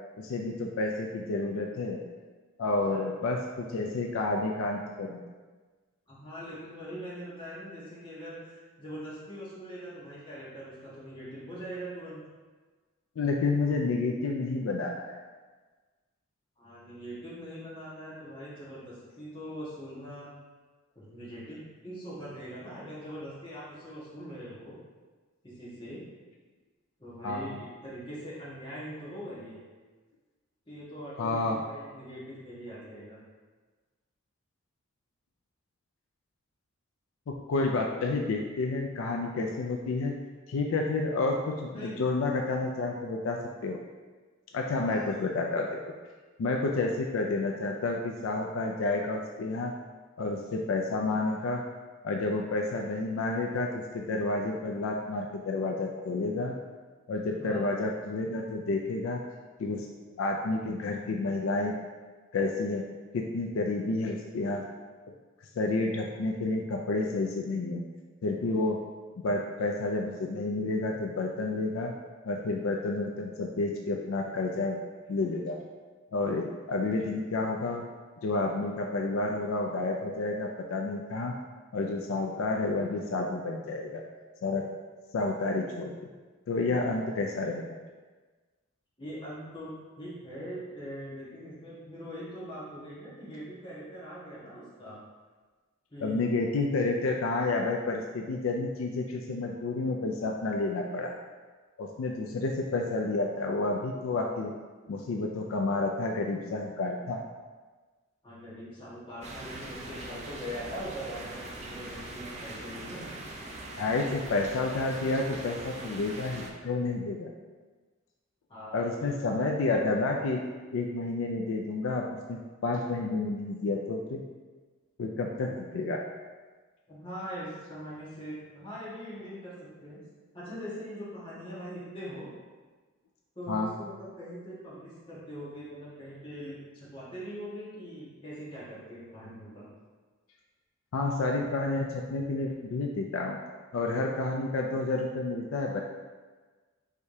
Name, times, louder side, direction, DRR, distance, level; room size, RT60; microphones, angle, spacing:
voice 1, 0.2-2.0 2.6-5.2 13.2-15.2 27.2-27.6 31.2-31.6 37.3-40.1 40.5-43.8 44.5-46.0 46.4-49.7 50.2-51.6 52.0-56.5 57.1-59.2 59.6-59.9 60.2-61.8 62.3-62.9 63.1-64.6 65.6-67.8 68.2-68.8 69.2-71.9 72.2-74.8 75.1-75.6 76.1-77.8 78.2-81.3 81.7-84.0 84.4-84.7 85.1-85.9 86.5-87.6 96.0-101.1 101.8-104.5 104.9-107.2 113.8-117.3 118.7-120.4 120.7-124.2 125.0-126.0 133.5-133.7 140.9-143.4 143.7-145.8, left 3 dB, 75° left, 1 dB, 0.4 m, -30 dB
voice 2, 6.1-12.2 16.6-20.3 20.9-24.7 25.4-26.0 27.0-29.6 30.7-33.2 41.7-41.9 44.7-45.0 57.4-57.6 89.0-95.0 95.9-96.2 108.2-113.1 118.5-119.1 126.9-130.0 130.3-132.3 133.3-139.7, equal, 25° left, -9 dB, 1.5 m, -42 dB
sound 1, 109.2-116.5, right 2 dB, 35° right, 0.5 m, -42 dB
4.8 x 3.4 x 2.7 m, 1.3 s
head